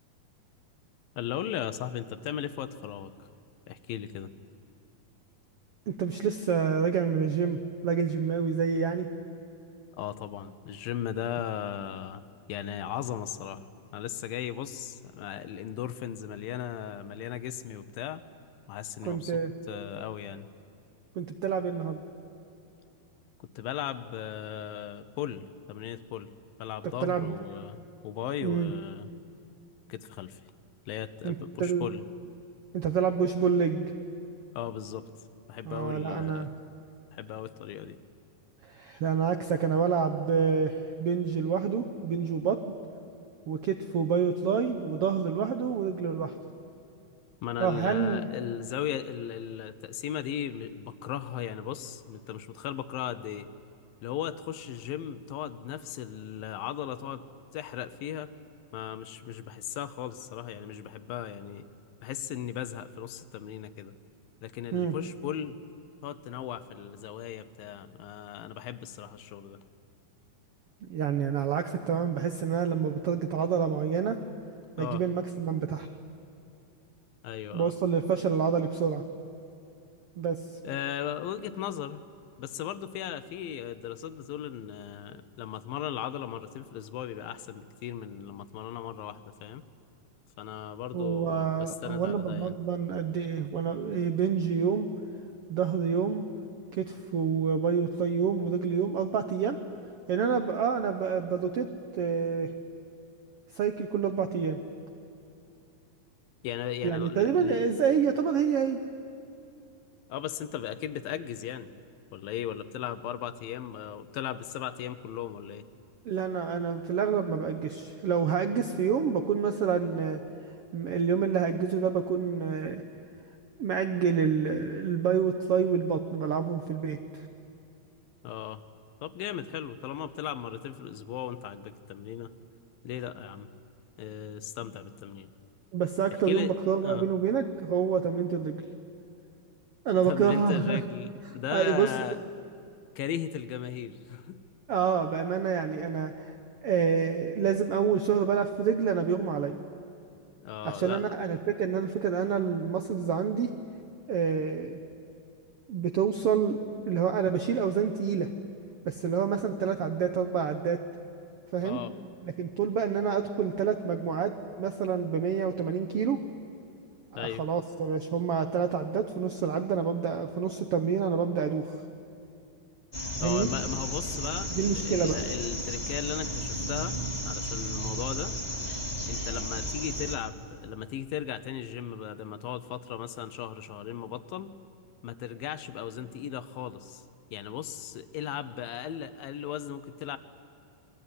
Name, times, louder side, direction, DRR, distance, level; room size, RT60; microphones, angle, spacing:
voice 1, 1.2-3.1 3.7-4.3 10.0-13.7 13.9-18.2 18.7-19.4 19.7-20.5 23.4-26.3 26.6-29.1 29.9-30.4 30.9-32.0 34.5-35.0 35.5-36.5 37.1-38.0 47.4-53.5 54.0-57.3 57.5-58.3 58.7-61.7 62.0-63.9 64.4-65.6 66.0-69.6 74.8-75.0 77.2-77.7 80.6-82.0 82.4-89.6 90.4-92.5 106.4-107.6 110.1-111.7 112.1-115.6 128.2-128.6 129.0-132.3 132.8-133.5 134.0-135.3 136.3-136.5 136.8-137.1 140.1-142.2 143.0-144.4 150.4-151.1 161.6-162.0 167.2-167.4 173.2-177.0 177.2-178.3 179.1-184.5 185.0-187.0 187.3-190.2, left 10 dB, 80° left, 12 dB, 2.7 m, -37 dB
voice 2, 5.9-9.1 19.0-19.5 21.1-22.0 27.0-27.4 28.4-28.7 31.2-31.9 32.7-33.9 35.6-36.5 38.6-42.6 43.5-46.3 47.6-48.2 64.7-65.0 70.8-74.2 74.8-75.9 77.5-79.0 80.2-80.4 90.9-94.9 95.5-96.3 96.7-99.6 100.1-102.5 103.5-104.6 106.8-108.8 116.0-120.2 120.7-122.8 123.6-127.2 135.7-138.6 139.8-140.8 141.3-142.2 144.7-146.3 146.6-149.6 150.6-153.5 154.1-154.8 155.7-156.6 156.8-158.3 158.8-160.8 161.5-161.8 162.2-166.2 167.4-171.7 173.2-173.5 174.5-175.2, right 7 dB, 85° right, 7 dB, 1.3 m, -28 dB
sound 1, 172.9-180.2, equal, 15° left, 1.5 m, -34 dB
27.5 x 21.5 x 9.7 m, 2.7 s
omnidirectional pair, 4.2 m